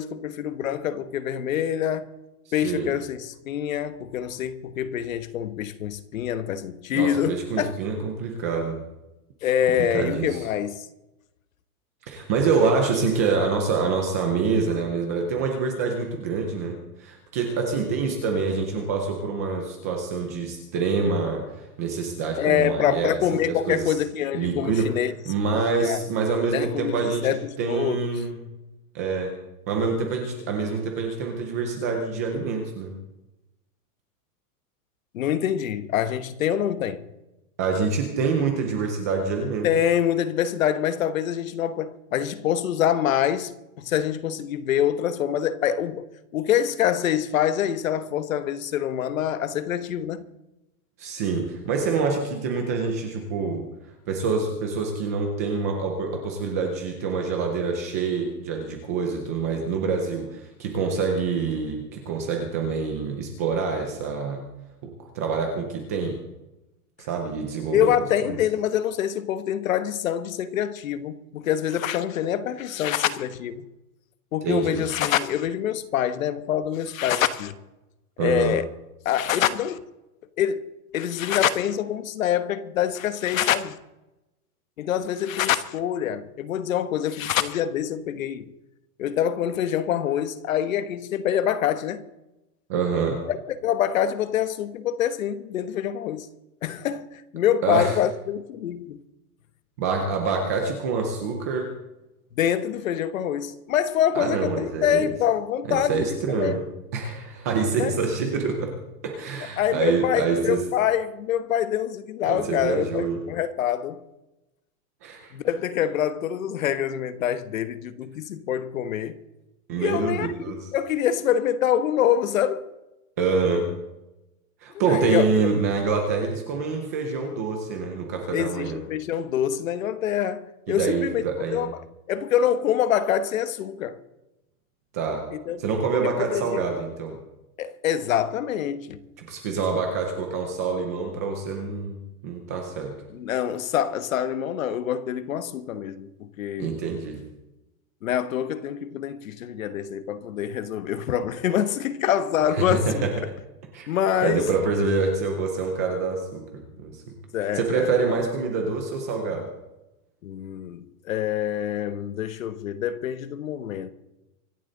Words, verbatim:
que eu prefiro branca porque vermelha. Peixe Sim. eu quero ser espinha, porque eu não sei por que a gente come peixe com espinha, não faz sentido. Nossa, peixe com espinha é complicado. É, e o que mais? Mas eu acho assim que a nossa, a nossa mesa, né, tem uma diversidade muito grande, né? Porque assim, tem isso também, a gente não passou por uma situação de extrema necessidade. É, para comer assim, qualquer coisa que ande como chinês. Mas, mas ao mesmo tempo a gente tem... É, mas ao mesmo tempo a gente, ao mesmo tempo a gente tem muita diversidade de alimentos, né? Não entendi. A gente tem ou não tem? A gente tem muita diversidade de alimentos. Tem muita diversidade, mas talvez a gente não a gente possa usar mais se a gente conseguir ver outras formas. O, o que a escassez faz é isso, ela força às vezes o ser humano a, a ser criativo, né? Sim, mas você não acha que tem muita gente, tipo, pessoas, pessoas que não têm uma, a, a possibilidade de ter uma geladeira cheia de, de coisa e tudo mais no Brasil, que consegue, que consegue também explorar essa, trabalhar com o que tem? Sabe, de desenvolver. Eu até entendo, mas eu não sei se o povo tem tradição de ser criativo, porque às vezes a pessoa não tem nem a permissão de ser criativo. Porque Entendi. eu vejo assim, eu vejo meus pais, né? Vou falar dos meus pais aqui. Uhum. É, a, eles, não, eles, eles ainda pensam como se na época da escassez, sabe? Então às vezes ele tem escolha. Eu vou dizer uma coisa, um dia desse eu peguei, eu tava comendo feijão com arroz, aí aqui a gente tem pé de abacate, né? Uhum. Eu peguei o abacate, botei açúcar e botei assim, dentro do feijão com arroz. Meu pai ah. quase fez um rico. Abacate com açúcar dentro do feijão com arroz. Mas foi uma coisa ah, não, que eu tentei, é tava vontade. Isso é estranho. Aí você exagerou. Aí, aí meu pai, aí meu, você... pai, meu pai deu um signal, cara. Eu falei corretado. Deve ter quebrado todas as regras mentais dele de do que se pode comer. Meu e eu nem eu queria experimentar algo novo, sabe? Aham. Uh... Pô, tem, na Inglaterra eles comem feijão doce, né? No café da manhã. Existe feijão doce na Inglaterra. E eu daí, simplesmente... Aí... É porque eu não como abacate sem açúcar. Tá. Então, você não come abacate salgado, então? É, exatamente. Tipo, se fizer um abacate e colocar um sal e limão, pra você não, não tá certo. Não, sal, sal e limão não. Eu gosto dele com açúcar mesmo, porque... Entendi. Não é à toa que eu tenho que ir pro dentista no dia desse aí pra poder resolver os problemas que causaram o açúcar. Mas... Deu pra perceber que você é um cara da açúcar. Certo. Você prefere mais comida doce ou salgada? Hum, é... Deixa eu ver. Depende do momento.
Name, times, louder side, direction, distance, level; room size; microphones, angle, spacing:
voice 1, 0.0-2.1 2.5-7.7 9.4-10.8 22.4-25.1 25.8-26.0 26.5-28.1 35.1-37.1 39.6-46.1 46.3-50.3 67.7-73.6 74.3-77.5 78.2-78.6 79.0-79.8 80.4-80.6 80.9-83.8 84.8-88.5 89.0-92.0 93.3-96.3 96.6-99.0 102.4-106.6 107.8-107.9 109.4-114.0 115.3-119.2 119.8-122.6 124.7-125.2 128.3-131.2 131.5-131.7 132.1-134.0 135.3-135.6 136.3-136.6 137.6-139.0 143.1-146.8 148.0-153.1 153.9-154.4 157.3-157.9 160.2-163.9, left 10 dB, 60° left, 1.3 m, -25 dB
voice 2, 2.6-2.9 6.9-8.9 9.8-10.4 12.1-23.1 23.5-24.0 24.3-28.4 28.9-29.4 29.7-32.9 37.6-39.7 51.0-53.7 54.1-64.4 64.8-66.2 67.0-67.9 68.2-68.4 74.4-74.9 78.2-78.6 92.7-93.2 97.6-98.0 99.8-101.7 104.1-105.1 105.7-106.6 106.9-108.8 109.0-110.7 112.3-113.2 115.0-115.3 119.7-120.7 123.2-123.7 124.6-128.8 130.7-131.7 134.9-135.3 135.6-137.2 139.2-142.0 142.2-142.9 146.6-147.2 152.5-153.1 153.7-153.9 154.2-157.1 157.5-159.5, right 4 dB, 10° right, 0.5 m, -26 dB
25.0 x 11.0 x 3.9 m
supercardioid pair, 175°, 46 cm